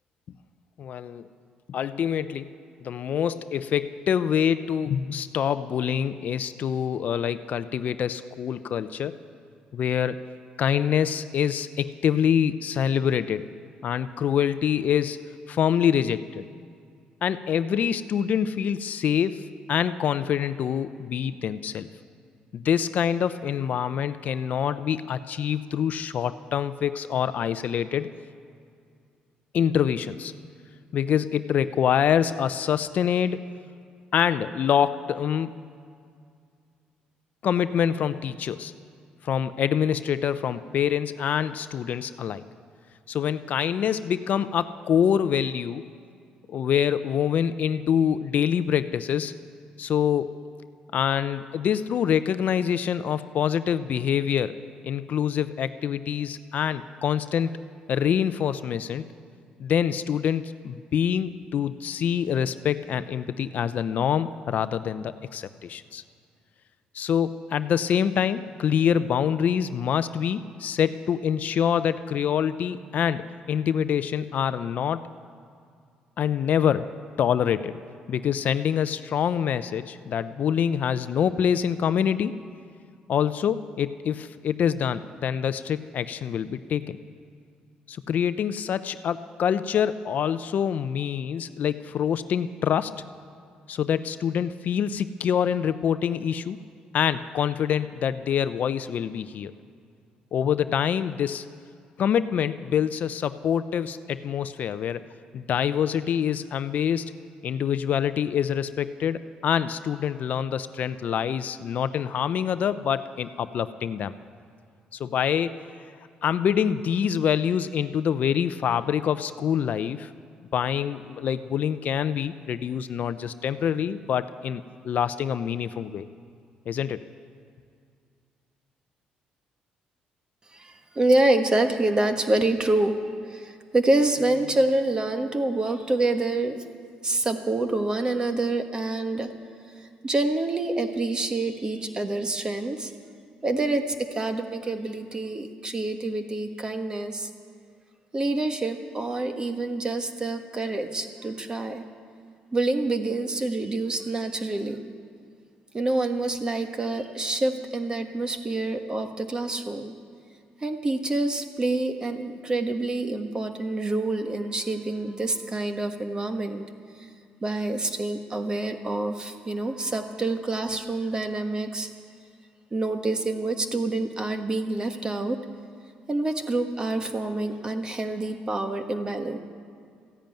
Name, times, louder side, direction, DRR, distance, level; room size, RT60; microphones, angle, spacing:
voice 1, 0.8-1.2 1.7-2.5 2.8-9.2 9.7-10.2 10.6-13.5 13.8-15.2 15.5-16.4 17.2-21.9 22.5-28.1 29.5-30.3 30.9-33.4 34.1-35.5 37.4-38.7 39.2-42.4 43.1-45.8 46.5-49.3 49.8-50.3 50.9-54.5 54.8-57.6 57.9-59.0 59.6-66.0 66.9-75.0 76.2-76.9 77.2-77.8 78.1-82.3 83.1-87.0 87.9-92.9 93.7-96.6 96.9-99.5 100.3-101.5 102.0-105.0 105.3-107.1 107.4-114.1 114.9-115.5 116.2-120.1 120.5-126.1 126.7-127.0, left 8 dB, 60° left, 13 dB, 0.6 m, -25 dB
voice 2, 130.5-133.0 133.3-136.6 137.0-139.3 139.8-142.9 143.4-147.3 148.1-151.8 152.5-154.8 155.7-159.9 160.6-166.7 167.0-167.1 167.4-171.9 172.7-175.4 176.1-179.4, right 2 dB, 25° right, 6 dB, 1.5 m, -27 dB
15.0 x 10.5 x 9.0 m, 2.3 s
cardioid pair, 90°, 3 cm